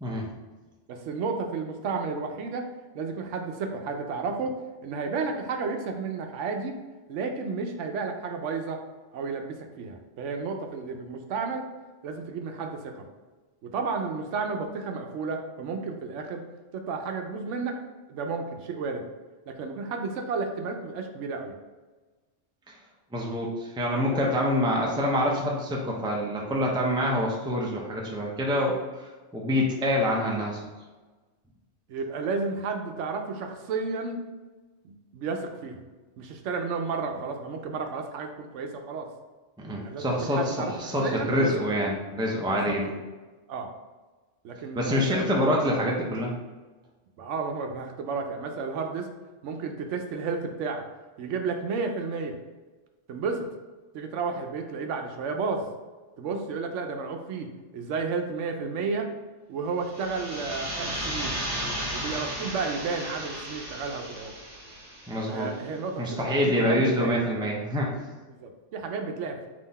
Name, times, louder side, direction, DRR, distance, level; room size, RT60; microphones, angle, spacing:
voice 1, 0.9-2.7 2.9-6.8 7.1-8.8 9.1-11.7 12.0-13.0 13.6-16.4 16.7-17.8 18.1-19.0 19.5-21.5 31.9-34.2 35.1-35.8 36.2-39.1 39.8-40.7 41.0-41.5 42.5-42.8 43.5-43.7 44.4-45.4 47.2-49.1 49.4-50.8 51.2-52.4 53.1-53.5 53.9-55.6 56.2-59.1 59.5-61.3 61.9-64.3 65.3-67.1 68.3-69.5, right 4 dB, 80° right, 5 dB, 0.9 m, -32 dB
voice 2, 23.1-30.6 39.6-42.8 44.8-46.3 65.1-65.5 66.0-67.9, equal, 5° right, -2 dB, 0.5 m, -26 dB
sound 1, 59.8-65.5, right 1 dB, 20° right, 1.0 m, -34 dB
3.8 x 2.8 x 4.1 m, 1.3 s
omnidirectional pair, 1.2 m